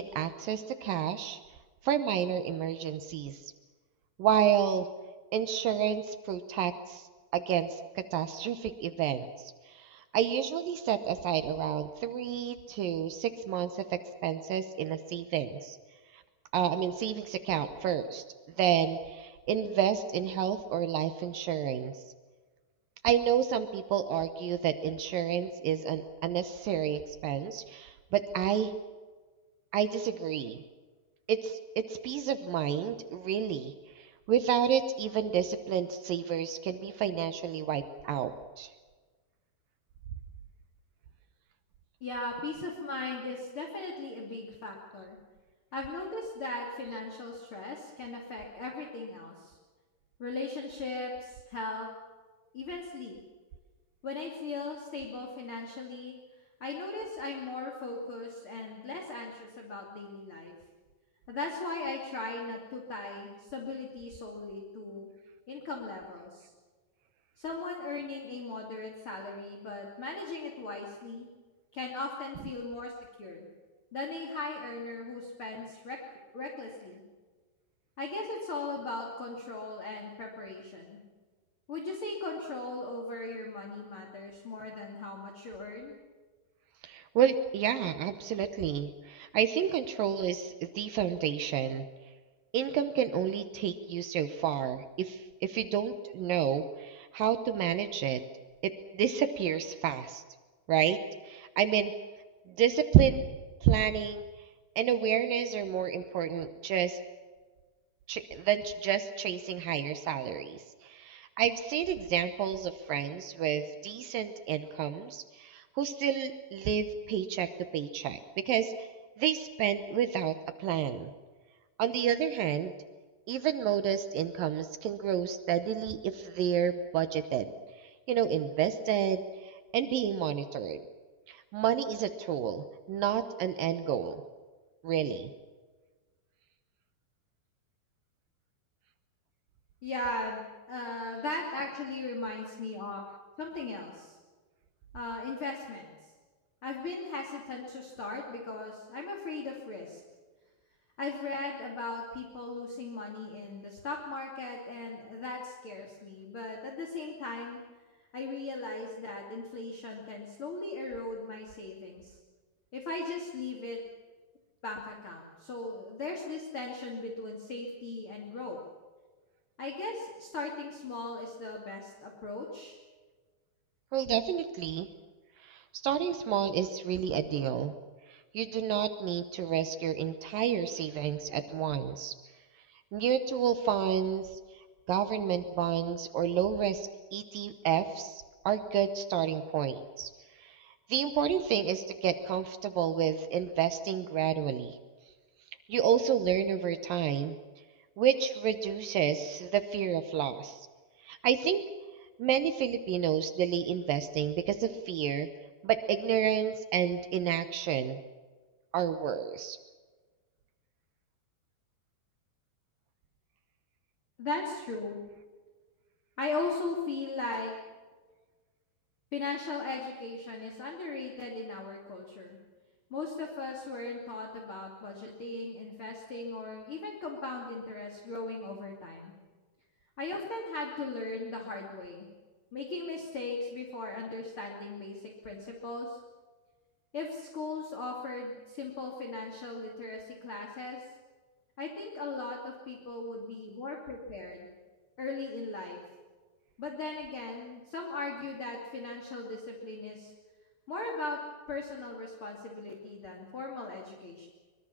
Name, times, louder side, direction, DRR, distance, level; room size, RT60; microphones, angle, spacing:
voice 1, 0.0-1.4 1.8-3.4 4.2-4.9 5.3-7.1 7.3-9.3 9.7-15.8 16.5-18.2 18.6-21.9 23.0-28.7 29.7-30.6 31.3-33.7 34.3-38.7 72.4-72.5 86.8-91.9 92.5-98.2 98.6-100.2 100.7-101.0 101.2-101.9 102.5-103.2 103.6-104.2 104.8-107.0 108.1-118.2 118.5-118.9 119.2-120.3 120.6-121.1 121.8-122.7 123.3-127.5 128.1-130.8 131.3-134.2 134.8-135.3 173.9-174.9 175.5-177.7 178.3-182.1 182.9-184.4 184.9-190.1 190.4-190.5 190.9-194.8 195.7-197.4 198.0-200.6 201.1-201.6 202.2-205.3 205.6-208.0 208.7-209.6, right 9 dB, 70° right, 11 dB, 2.2 m, -30 dB
voice 2, 42.0-45.2 45.7-49.6 50.2-51.9 52.5-53.2 54.0-56.2 56.6-60.5 61.3-65.1 65.5-66.5 67.4-71.3 71.7-72.9 73.2-73.5 73.9-76.0 76.3-77.0 78.0-81.0 81.7-85.9 139.8-140.4 140.7-143.0 143.4-144.2 144.9-145.9 146.6-150.0 151.0-157.6 158.1-162.2 162.7-163.8 164.6-168.6 169.6-172.8 214.2-215.0 216.2-217.5 219.1-222.4 222.9-229.1 230.0-232.1 232.5-236.0 236.9-240.8 241.6-244.5 245.0-245.8 246.6-250.1 250.7-251.2 251.5-254.3, left 3 dB, 35° left, 1 dB, 3.0 m, -38 dB
24.0 x 22.5 x 7.2 m, 1.4 s
omnidirectional pair, 5.0 m